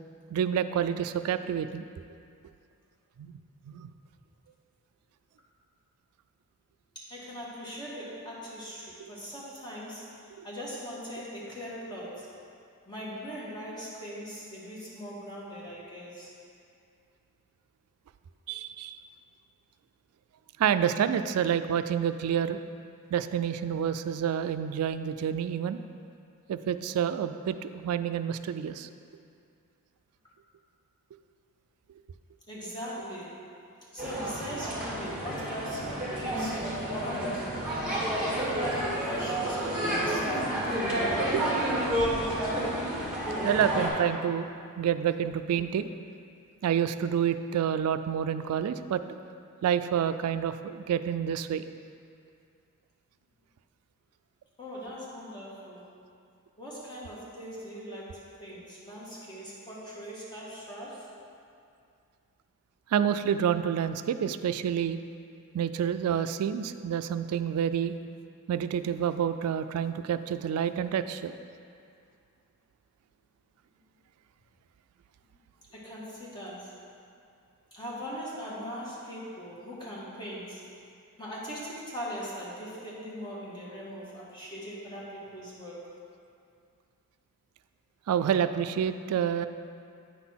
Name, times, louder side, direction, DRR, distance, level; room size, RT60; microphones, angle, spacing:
voice 1, 0.3-1.8 3.2-3.3 3.7-3.9 10.4-10.5 18.5-19.0 20.6-22.6 23.1-25.8 26.5-28.9 41.3-41.5 43.4-44.5 44.8-45.9 46.6-49.0 49.6-51.6 62.9-65.0 65.5-67.9 68.5-71.3 88.1-89.5, right 8 dB, 85° right, 14 dB, 0.3 m, -28 dB
voice 2, 6.9-12.3 12.8-16.3 32.5-33.5 33.9-37.6 38.3-41.0 54.6-55.9 56.6-61.1 75.7-76.8 77.7-80.7 81.2-85.9, equal, 20° left, -7 dB, 1.6 m, -40 dB
sound 1, 34.0-43.9, right 1 dB, 5° right, 1.8 m, -30 dB
9.1 x 4.1 x 5.7 m, 2.4 s
head